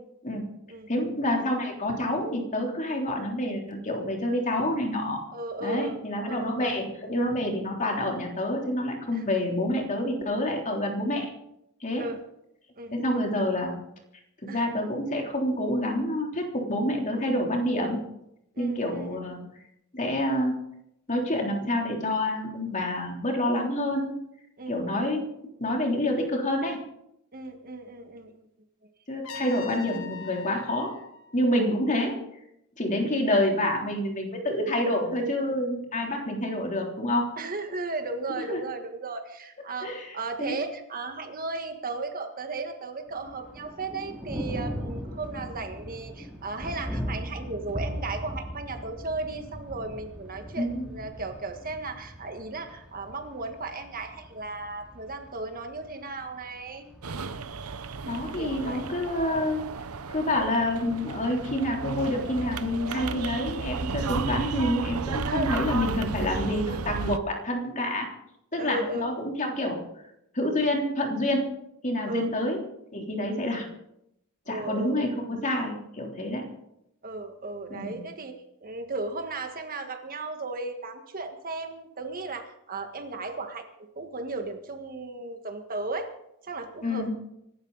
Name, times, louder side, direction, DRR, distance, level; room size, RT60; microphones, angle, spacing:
voice 1, 0.9-5.2 5.6-11.3 11.8-12.1 12.9-13.7 14.4-18.0 18.6-19.4 19.9-20.6 21.1-24.1 24.7-25.3 25.6-26.8 29.1-30.9 31.3-32.2 32.8-37.3 38.4-38.7 39.8-40.6 50.5-50.9 58.1-59.7 60.1-68.1 68.5-69.8 70.3-71.4 71.8-72.6 72.9-73.7 74.5-76.5 77.7-78.0 86.8-87.1, left 1 dB, 35° left, 1 dB, 3.4 m, -28 dB
voice 2, 5.3-6.0 6.3-6.7 9.1-9.2 12.0-12.2 12.8-13.2 14.5-14.6 18.5-19.2 24.6-24.7 27.3-28.5 37.4-56.9 58.4-58.9 64.1-64.3 65.2-65.5 68.6-69.1 72.0-72.3 74.5-75.1 77.0-78.3 78.6-83.7 83.9-86.1 86.4-87.1, right 3 dB, 40° right, 5 dB, 1.6 m, -35 dB
Trumpet, 29.2-32.2, left 6 dB, 60° left, 1.6 m, -43 dB
Thunder, 43.1-61.1, equal, 5° right, 2.7 m, -40 dB
sound 1, 57.0-67.2, right 4 dB, 80° right, 0.9 m, -33 dB
24.5 x 13.0 x 4.1 m, 0.80 s
head